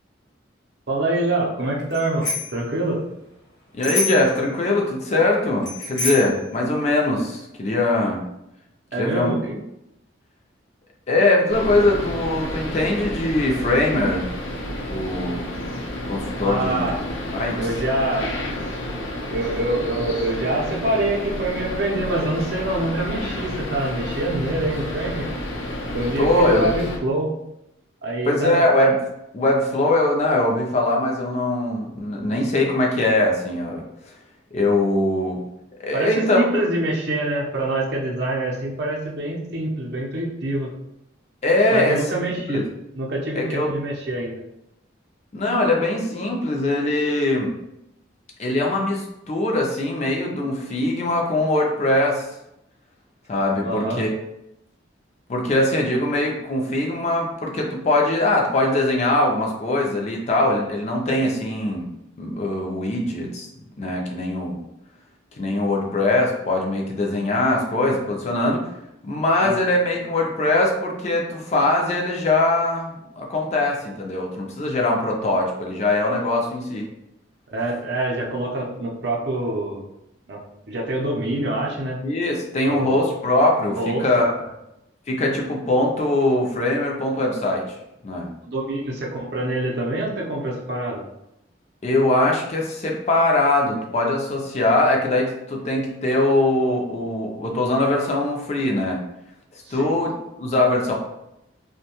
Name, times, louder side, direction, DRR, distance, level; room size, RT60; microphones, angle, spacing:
voice 1, 0.9-3.0 8.9-9.6 16.5-17.1 17.6-18.4 19.3-25.3 25.9-27.3 28.0-28.6 35.9-40.7 41.7-42.6 42.9-44.4 53.6-54.0 69.4-69.6 77.5-79.9 80.3-80.4 80.7-82.0 82.6-82.9 83.8-84.0 88.4-91.0 99.7-99.9, right 1 dB, 55° right, -2 dB, 0.6 m, -25 dB
Bicycle bell, 1.9-2.6 3.8-4.4 5.6-6.4, left 3 dB, 65° left, 1.0 m, -27 dB
voice 2, 3.7-8.2 9.0-9.3 11.1-14.3 14.8-15.5 16.1-16.9 17.3-17.6 26.2-26.7 28.3-29.0 29.3-33.9 34.5-35.4 35.8-36.6 41.4-42.0 42.5-42.6 43.3-43.7 45.3-47.5 48.4-52.2 53.3-54.1 55.3-61.9 62.2-63.5 63.8-64.6 65.4-68.7 69.0-76.9 82.0-84.3 85.1-87.6 88.0-88.3 91.8-99.0 99.5-100.1 100.4-100.9, left 2 dB, 35° left, 0 dB, 0.4 m, -21 dB
sound 1, 11.5-27.0, left 1 dB, 85° left, 0.6 m, -30 dB
2.6 x 2.2 x 2.8 m, 0.84 s
head